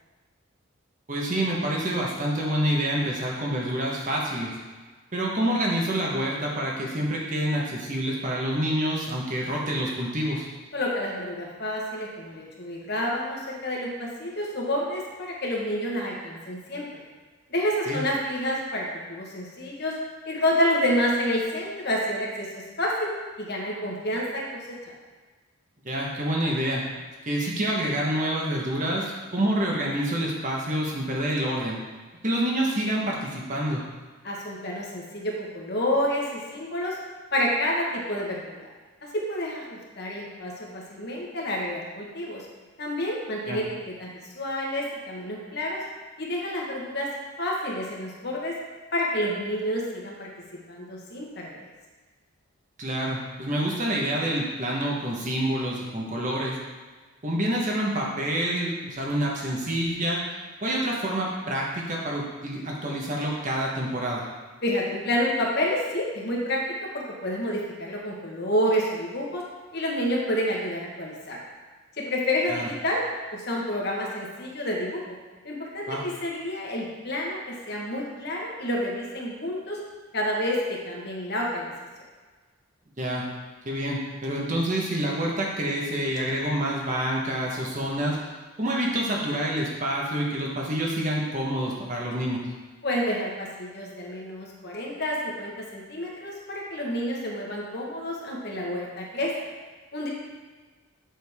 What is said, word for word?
Pues sí, me parece bastante buena idea empezar con verduras fáciles. Pero ¿cómo organizo la huerta para que siempre queden accesibles para los niños, aunque roten los cultivos? Coloca las verduras fáciles como lechuga y rábano cerca de los pasillos o bordes para que los niños las alcancen siempre. Deja esas zonas Ok. fijas para cultivos sencillos y rota los demás en el centro, así el acceso es fácil y ganan confianza al cosechar. Ya, qué buena idea. Que si quiero agregar nuevas verduras, ¿cómo reorganizo el espacio sin perder el orden? Y que los niños sigan participando. Haz un plano sencillo con colores y símbolos para cada tipo de verdura. Así puedes ajustar el espacio fácilmente al agregar cultivos. También mantén Ya. etiquetas visuales y caminos claros y deja las verduras fáciles en los bordes para que los niños sigan participando sin perderse. Claro, pues me gusta la idea del plano con símbolos, con colores. ¿Conviene hacerlo en papel, usar una app sencilla o hay otra forma práctica para uti- actualizarlo cada temporada? Fíjate, un plano en papel sí es muy práctico porque puedes modificarlo con colores o dibujos y los niños pueden ayudar a actualizarlo. Si prefieres lo Ya. digital, usa un programa sencillo de dibujo. Lo importante aquí Ah, sería el plano que sea muy claro y lo revisen juntos cada vez que cambien la organización. ya, qué bien. Pero entonces, si la huerta crece y agrego más bancas o zonas, ¿cómo evito saturar el espacio y que los pasillos sigan cómodos para los niños? Puedes dejar pasillos de al menos cuarenta a cincuenta centímetros para que los niños se muevan cómodos aunque la huerta crezca. Un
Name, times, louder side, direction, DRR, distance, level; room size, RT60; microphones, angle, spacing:
voice 1, 1.1-4.5 5.1-10.5 17.9-18.0 25.8-26.8 27.3-31.8 32.2-33.8 43.5-43.6 52.8-56.6 57.2-60.2 60.6-64.3 72.5-72.7 75.9-76.0 83.0-83.3 83.6-88.2 88.6-92.4, right 1 dB, 35° right, -2 dB, 1.2 m, -27 dB
voice 2, 10.7-17.0 17.5-20.0 20.3-23.1 23.4-24.5 34.2-37.0 37.3-38.7 39.1-42.4 42.8-44.1 44.3-45.8 46.2-47.1 47.4-48.5 48.9-50.3 50.7-51.6 64.6-66.6 66.9-69.4 69.7-71.4 72.0-73.0 73.3-75.0 75.4-79.8 80.1-81.7 92.8-99.3 99.9-100.1, left 1 dB, 50° left, -2 dB, 1.4 m, -29 dB
7.7 x 6.4 x 3.6 m, 1.4 s
head